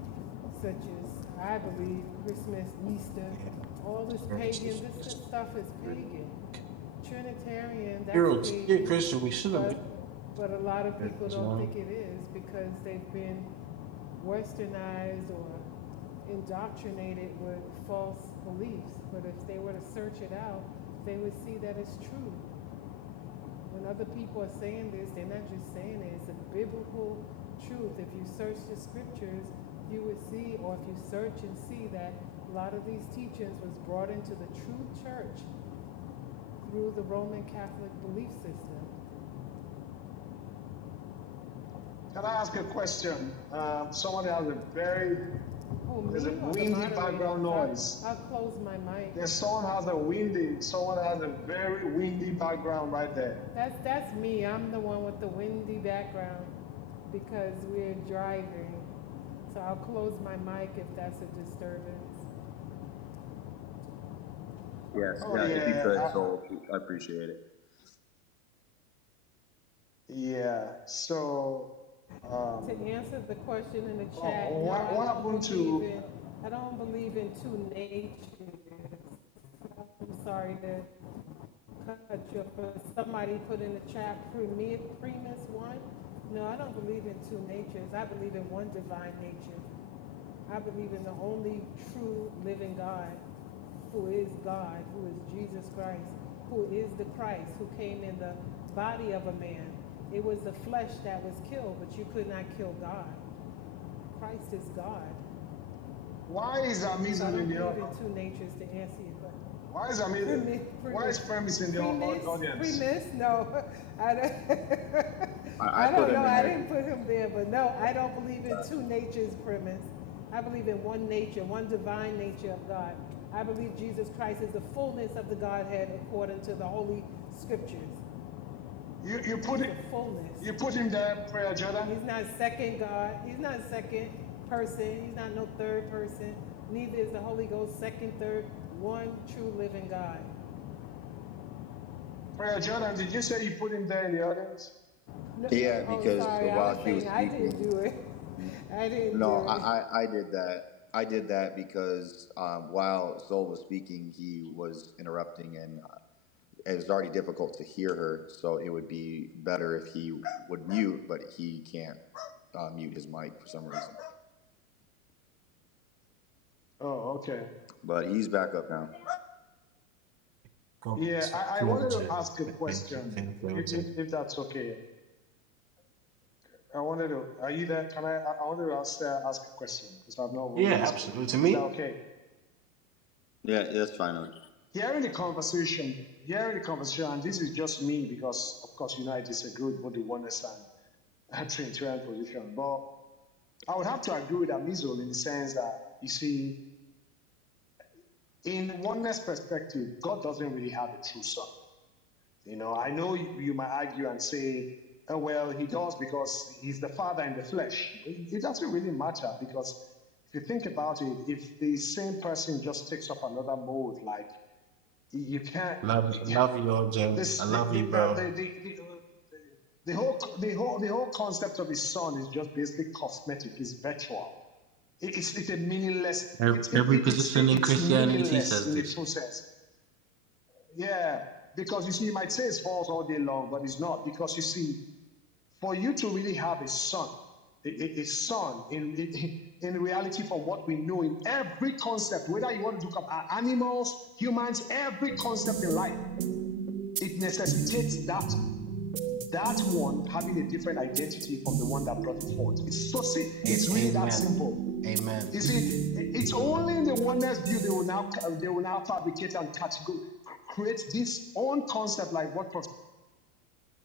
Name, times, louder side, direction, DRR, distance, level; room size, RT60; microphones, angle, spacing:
voice 1, 0.0-66.3 72.1-79.2 79.4-143.4 145.1-149.7, left 13 dB, 25° left, 7 dB, 0.5 m, -36 dB
voice 2, 8.1-9.6 11.0-11.1 11.4-11.7 170.8-171.3 171.6-172.1 172.7-172.8 173.2-173.8 180.5-181.6 215.8-218.2 226.4-228.9 253.4-254.2 254.8-255.3, right 9 dB, 30° right, 11 dB, 0.9 m, -28 dB
voice 3, 42.1-45.3 46.1-47.9 49.1-53.4 65.2-66.3 70.1-71.7 72.2-72.8 74.2-76.1 106.3-108.0 109.7-110.4 110.9-112.8 129.0-129.7 130.4-131.9 142.4-144.7 166.8-167.5 171.0-173.2 173.5-174.8 176.7-180.9 181.2-181.9 184.7-190.7 191.3-192.8 193.7-196.5 198.4-201.5 202.5-204.6 205.1-209.7 210.3-214.2 215.1-215.8 216.3-216.4 217.1-219.0 219.3-219.4 219.9-224.3 225.0-226.2 226.5-229.4 230.7-231.2 231.5-234.8 235.6-237.1 237.6-239.3 239.6-245.9 247.0-248.2 249.1-254.5 255.3-260.0 260.3-262.7, left 4 dB, 10° left, 7 dB, 1.1 m, -32 dB
voice 4, 64.9-67.4 115.6-116.5 118.5-118.6 145.5-147.7 148.4-148.5 149.1-150.6 150.9-155.9 156.7-164.2 167.8-169.2 183.4-184.3, left 13 dB, 60° left, 10 dB, 1.1 m, -32 dB
sound 1, 245.1-258.5, right 8 dB, 75° right, 1.5 m, -32 dB
19.5 x 8.0 x 7.7 m, 1.1 s
supercardioid pair, 150°, 43 cm